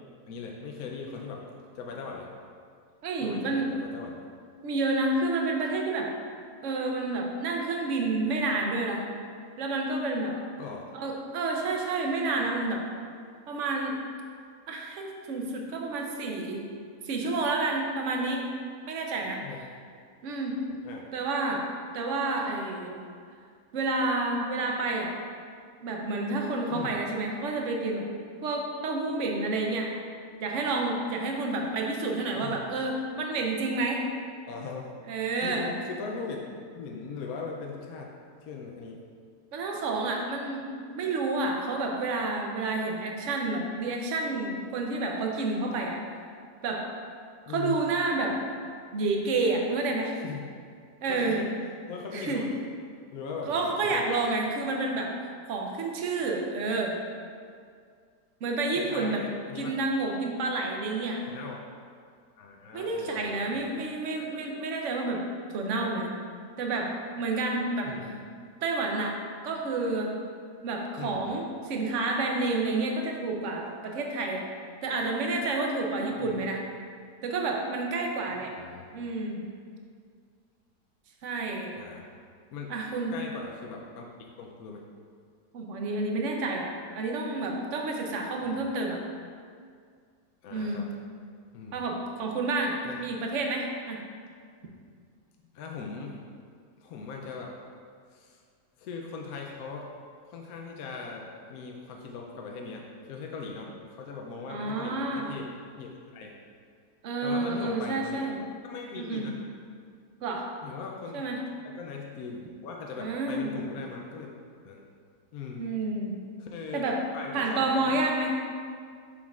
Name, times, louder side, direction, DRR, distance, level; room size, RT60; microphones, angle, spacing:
voice 1, 0.3-1.4 1.7-2.3 3.2-4.2 10.6-10.9 15.7-15.8 19.2-19.6 20.7-21.1 26.7-27.0 32.3-32.6 34.5-34.9 35.4-36.4 36.7-38.1 38.4-39.0 47.5-47.9 50.2-50.4 51.1-51.5 51.9-52.4 53.1-54.1 58.7-59.7 61.3-61.6 62.4-63.7 67.9-68.2 71.0-71.3 76.2-76.4 78.3-78.8 81.8-82.1 82.5-82.7 83.1-84.1 84.4-84.8 88.4-88.7 90.4-90.9 91.5-91.8 92.8-93.0 95.5-96.1 96.8-97.5 98.1-98.4 98.8-99.9 100.3-105.5 105.8-106.3 107.2-108.3 108.7-109.4 110.6-111.2 111.6-114.3 114.6-114.8 115.3-115.7 116.4-116.9 117.1-118.1, left 5 dB, 70° left, 0 dB, 1.0 m, -39 dB
voice 2, 3.0-3.7 4.6-6.1 6.6-9.0 9.6-10.4 10.9-12.8 13.5-14.0 14.7-16.7 17.0-18.5 18.8-19.4 20.2-20.6 21.1-21.6 21.9-23.0 23.7-25.2 25.8-28.1 28.4-29.9 30.4-34.0 35.1-35.7 39.5-46.0 46.6-46.9 47.5-48.4 48.9-50.1 51.0-51.4 52.1-52.4 53.5-55.1 55.5-56.9 58.4-59.2 59.6-61.2 62.7-65.2 65.5-66.1 66.6-67.9 68.6-69.2 69.4-70.2 70.6-74.4 74.8-76.6 77.2-78.5 78.9-79.4 81.2-81.7 82.7-83.2 85.5-89.0 90.5-90.9 91.7-94.0 104.5-105.3 107.0-108.4 109.0-109.3 110.2-110.5 111.1-111.4 113.0-113.5 115.6-116.1 116.7-117.0 117.3-118.4, right 3 dB, 55° right, 1 dB, 0.9 m, -29 dB
7.2 x 6.2 x 2.4 m, 2.1 s
omnidirectional pair, 1.8 m